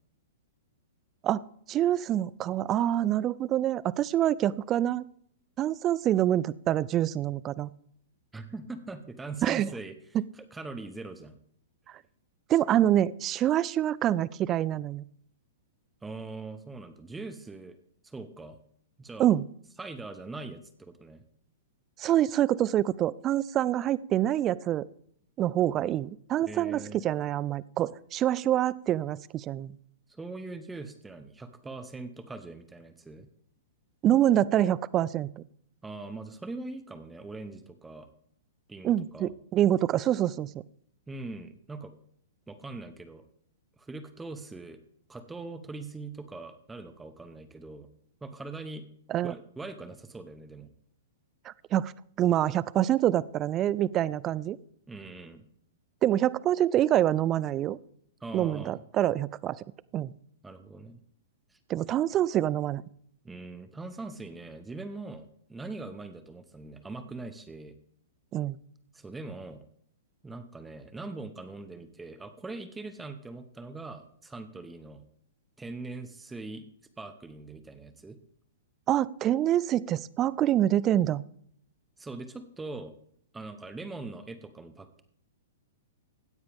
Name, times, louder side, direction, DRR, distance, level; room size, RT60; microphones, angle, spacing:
voice 1, 1.7-5.0 5.6-7.7 9.4-9.7 10.1-10.2 12.5-15.0 19.2-19.4 22.0-24.9 25.4-29.8 34.0-35.3 38.8-40.5 49.1-49.3 51.5-51.9 52.2-54.6 56.0-57.8 58.3-59.6 59.9-60.1 61.7-62.8 68.3-68.6 78.9-81.2, right 12 dB, 30° right, 21 dB, 0.4 m, -26 dB
voice 2, 8.3-10.0 10.3-11.4 16.0-17.8 18.0-18.6 19.0-19.3 19.8-21.2 26.4-27.0 30.1-33.3 35.8-38.1 38.7-39.3 41.1-41.9 42.5-43.2 43.8-44.8 45.1-47.9 48.2-48.8 49.2-50.7 54.9-55.5 58.2-58.7 60.4-61.0 61.5-61.6 63.2-67.7 68.9-69.6 70.2-75.0 75.6-76.6 77.0-78.2 82.0-82.9 83.3-85.0, right 3 dB, 10° right, 10 dB, 1.0 m, -41 dB
16.5 x 9.6 x 3.6 m, 0.66 s
hypercardioid pair, 125°, 0 cm